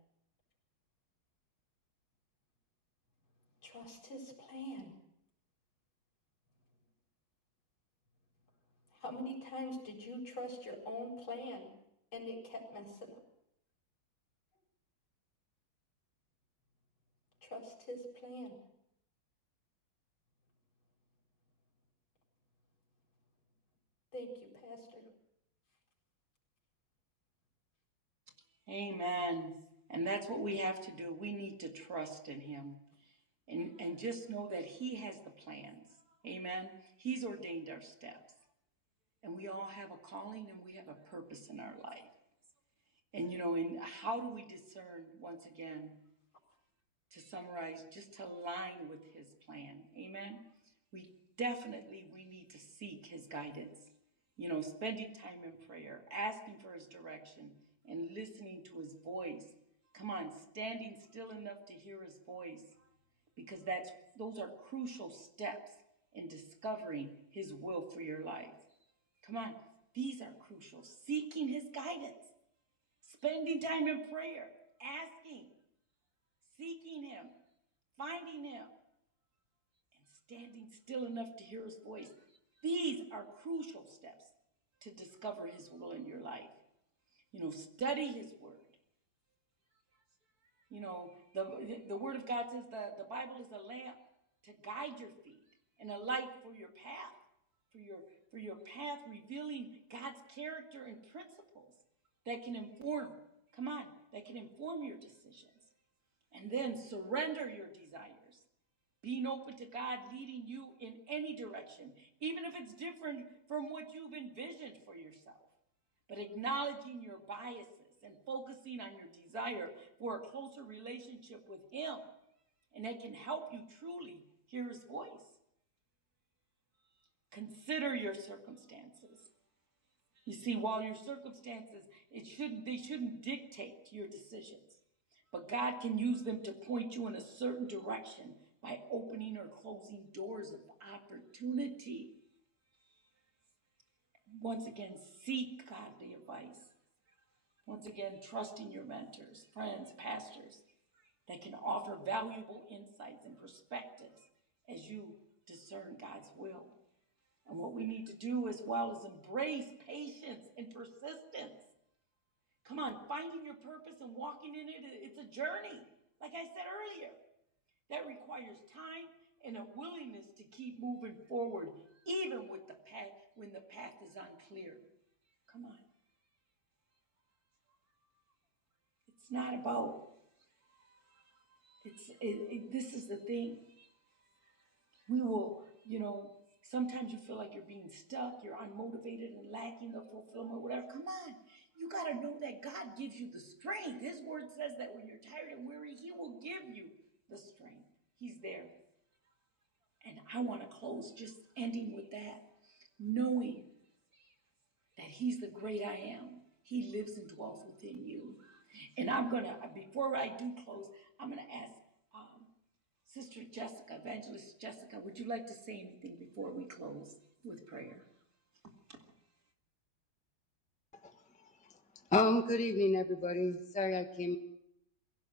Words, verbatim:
Trust his plan. How many times did you trust your own plan and it kept messing up? Trust his plan. Thank you, Pastor. Amen. And that's what we have to do. We need to trust in him. And, and just know that he has the plans. Amen. He's ordained our steps. And we all have a calling and we have a purpose in our life. And, you know, and how do we discern, once again, to summarize, just to align with his plan? Amen. We definitely, we need to seek his guidance. You know, spending time in prayer, asking for his direction, and listening to his voice. Come on, standing still enough to hear his voice. Because that's those are crucial steps in discovering his will for your life. Come on, these are crucial. Seeking his guidance, spending time in prayer, asking, seeking him, finding him, and standing still enough to hear his voice. These are crucial steps to discover his will in your life. You know, study his word. You know, the, the word of God says the, the Bible is a lamp to guide your feet and a light for your path. For your, for your path, revealing God's character and principles that can inform, come on, that can inform your decisions. And then surrender your desires. Being open to God leading you in any direction, even if it's different from what you've envisioned for yourself. But acknowledging your biases and focusing on your desire for a closer relationship with him. And that can help you truly hear his voice. Consider your circumstances. You see, while your circumstances, it shouldn't, they shouldn't dictate your decisions. But God can use them to point you in a certain direction by opening or closing doors of opportunity. Once again, seek godly advice. Once again, trust in your mentors, friends, pastors that can offer valuable insights and perspectives as you discern God's will. And what we need to do as well is embrace patience and persistence. Come on, finding your purpose and walking in it, it's a journey, like I said earlier, that requires time and a willingness to keep moving forward, even with the path, when the path is unclear. Come on. It's not about, it's, it, it, this is the thing. We will, you know, sometimes you feel like you're being stuck, you're unmotivated and lacking the fulfillment, whatever. Come on. You got to know that God gives you the strength. His word says that when you're tired and weary, he will give you the strength. He's there. And I want to close just ending with that, knowing that he's the great I am. He lives and dwells within you. And I'm going to, before I do close, I'm going to ask um, Sister Jessica, Evangelist Jessica, would you like to say anything before we close with prayer? Um, good evening, everybody. Sorry I came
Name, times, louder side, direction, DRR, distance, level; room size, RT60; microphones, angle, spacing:
voice 1, 3.6-4.9 8.9-11.7 12.1-13.2 17.4-18.6 24.1-25.0, left 1 dB, 85° left, 1 dB, 5.5 m, -44 dB
voice 2, 28.7-29.5 29.9-32.8 33.5-35.8 36.2-38.2 39.2-42.0 43.1-45.9 47.1-50.4 50.9-51.1 51.4-53.7 54.4-57.5 57.8-59.4 59.9-62.6 63.4-63.8 64.2-65.6 66.1-68.5 69.2-69.6 69.9-72.1 73.1-74.5 74.8-75.5 76.6-77.3 78.0-78.7 80.3-82.1 82.6-84.1 84.8-86.5 87.3-88.6 90.7-94.0 94.4-95.4 95.8-97.1 97.7-98.0 98.3-101.3 101.5-101.7 102.3-103.2 103.5-105.5 106.3-108.4 109.0-115.2 116.1-117.7 118.0-122.0 122.7-124.2 124.5-125.2 127.3-129.2 130.3-134.6 135.3-138.4 138.6-142.1 144.3-146.6 147.7-150.6 151.3-154.1 154.7-155.1 155.5-156.7 157.5-161.5 162.6-165.8 166.2-167.2 167.9-169.1 169.4-171.7 172.1-173.1 173.4-174.8 175.5-175.8 179.3-180.0 180.9-181.0 181.6-183.9 185.1-185.5 185.8-186.3 186.6-196.9 197.3-197.8 198.2-198.7 200.0-203.6 204.2-204.3 205.0-206.4 206.7-211.7 212.1-212.4 213.1-217.1 217.4-218.0 218.9-219.0, right 3 dB, 50° right, 4 dB, 2.7 m, -41 dB
voice 3, 222.1-224.4, left 2 dB, 5° left, 6 dB, 1.1 m, -31 dB
22.5 x 17.0 x 7.7 m, 0.78 s
omnidirectional pair, 2.2 m